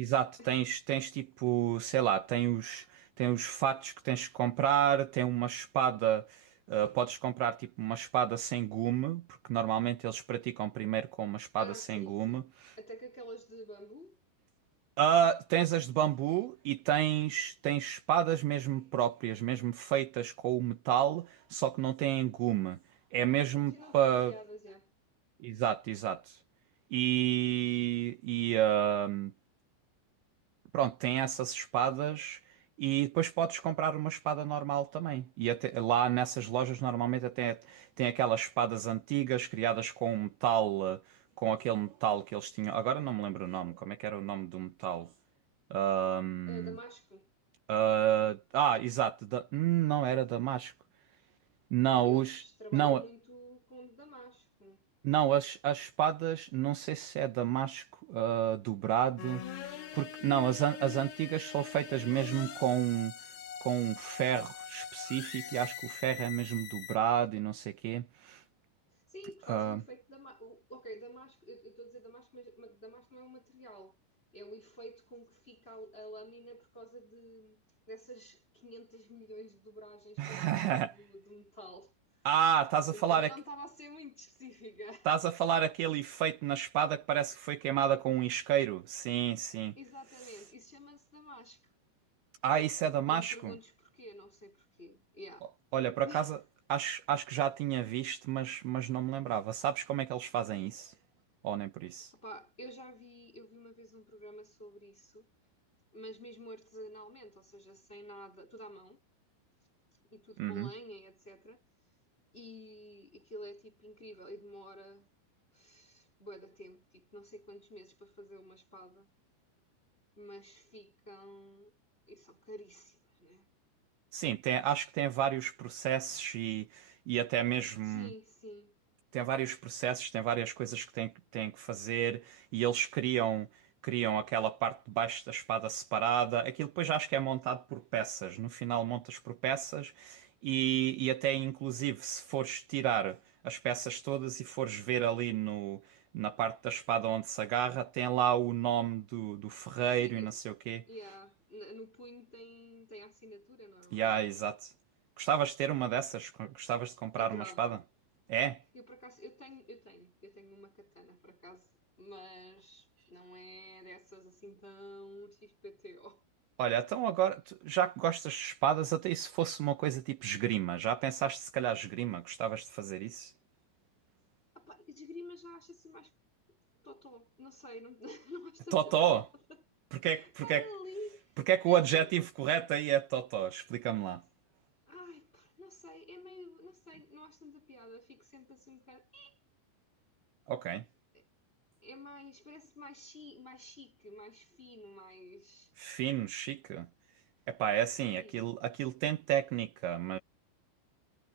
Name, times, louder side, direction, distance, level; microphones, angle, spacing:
voice 1, 0.0-9.2 9.5-12.4 15.0-22.8 23.1-24.3 25.4-26.4 26.9-29.3 30.7-32.4 32.8-41.0 41.4-45.1 45.7-46.7 47.7-50.7 51.7-52.4 52.7-53.0 55.0-63.1 63.6-68.4 69.5-69.8 80.2-80.9 82.3-83.3 85.1-89.7 92.4-93.5 95.7-96.4 96.7-100.9 101.4-102.1 110.4-110.7 124.1-128.1 129.1-133.5 133.8-143.2 143.4-145.8 146.1-150.8 153.9-154.7 155.2-157.8 158.3-158.6 166.6-173.3 178.7-179.3 179.9-180.6 181.5-184.2 190.5-190.8 195.8-196.9 197.5-200.2, right 11 dB, 75° right, 2.9 m, -31 dB
voice 2, 11.6-12.5 12.8-14.2 23.7-24.9 46.5-47.3 51.9-54.8 68.9-73.9 74.3-81.9 82.9-85.1 89.8-91.7 93.0-95.5 96.0-96.3 102.0-105.3 105.9-109.0 110.1-111.6 112.3-115.1 115.5-119.1 120.2-121.8 122.1-123.5 127.8-128.8 149.9-150.4 150.9-154.3 157.2-157.8 158.7-161.7 162.0-166.2 174.5-176.1 176.8-179.2 180.1-182.1 184.9-189.4 191.1-191.2 191.8-195.7 198.0-198.5, equal, 15° left, 3.1 m, -50 dB
sound 1, 59.2-67.0, left 10 dB, 85° left, 4.9 m, -43 dB
omnidirectional pair, 5.8 m